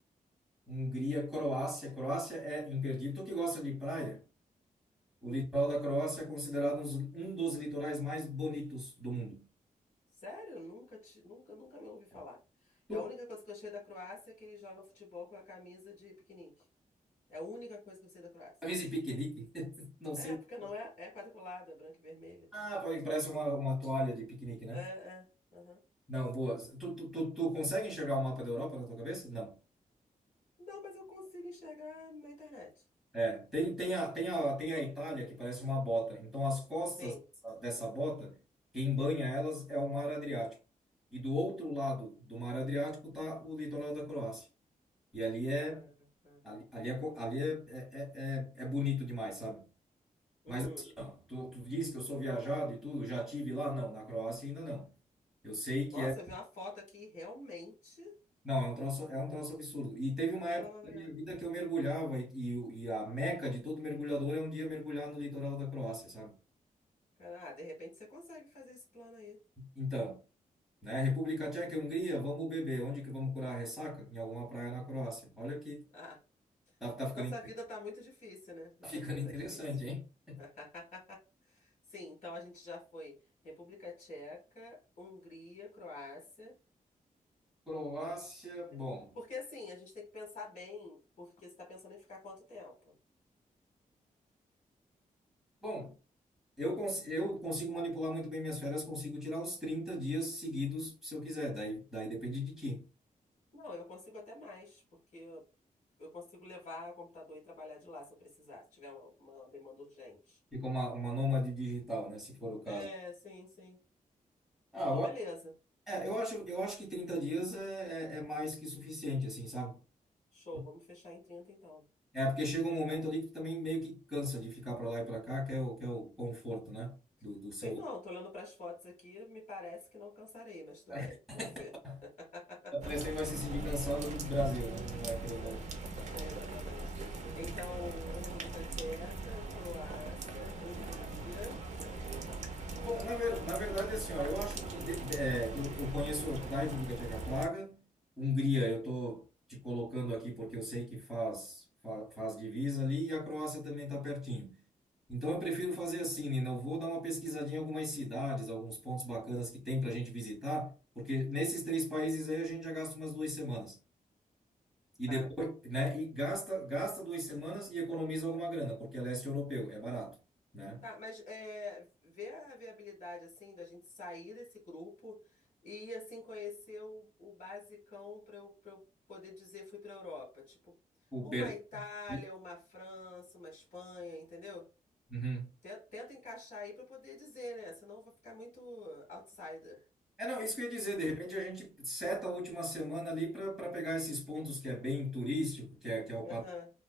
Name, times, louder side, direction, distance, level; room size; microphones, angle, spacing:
voice 1, 0.7-4.2 5.2-9.5 12.1-12.2 12.9-13.1 18.6-20.4 22.5-24.8 26.1-29.6 33.1-37.1 37.4-38.4 38.7-40.6 41.1-44.5 45.1-45.8 46.4-49.7 50.5-55.0 55.4-56.1 58.4-60.6 60.9-66.3 69.6-70.2 70.8-75.8 76.8-77.3 78.8-80.4 87.7-89.2 95.6-96.0 96.6-102.9 110.5-112.9 114.7-115.1 115.9-119.8 120.5-120.6 122.1-127.0 127.2-127.8 130.9-131.5 131.8-132.0 132.7-135.6 135.9-136.2 142.8-147.8 148.2-154.6 155.1-163.8 165.0-170.2 170.5-170.9 181.1-181.5 182.1-182.2 185.1-185.5 190.2-196.4, equal, ahead, 1.0 m, -36 dB
voice 2, 10.2-16.5 17.3-18.5 20.2-22.5 24.7-25.8 30.6-32.8 37.0-37.2 45.7-45.9 46.2-46.4 50.4-50.9 55.9-58.1 60.5-61.2 67.2-69.4 75.9-76.2 77.1-79.6 80.4-81.2 81.5-83.2 83.4-86.6 89.1-92.9 103.5-105.4 106.0-110.4 112.6-113.8 114.9-115.5 120.3-121.8 127.6-131.7 132.0-133.1 135.3-135.6 136.1-141.6 165.1-165.3 170.8-178.8 179.1-180.6 181.2-184.7 185.6-189.8 196.2-196.7, left 2 dB, 60° left, 1.1 m, -47 dB
sound 1, 132.8-147.5, right 3 dB, 55° right, 0.5 m, -41 dB
2.6 x 2.1 x 2.2 m
wide cardioid pair, 175°, 14 cm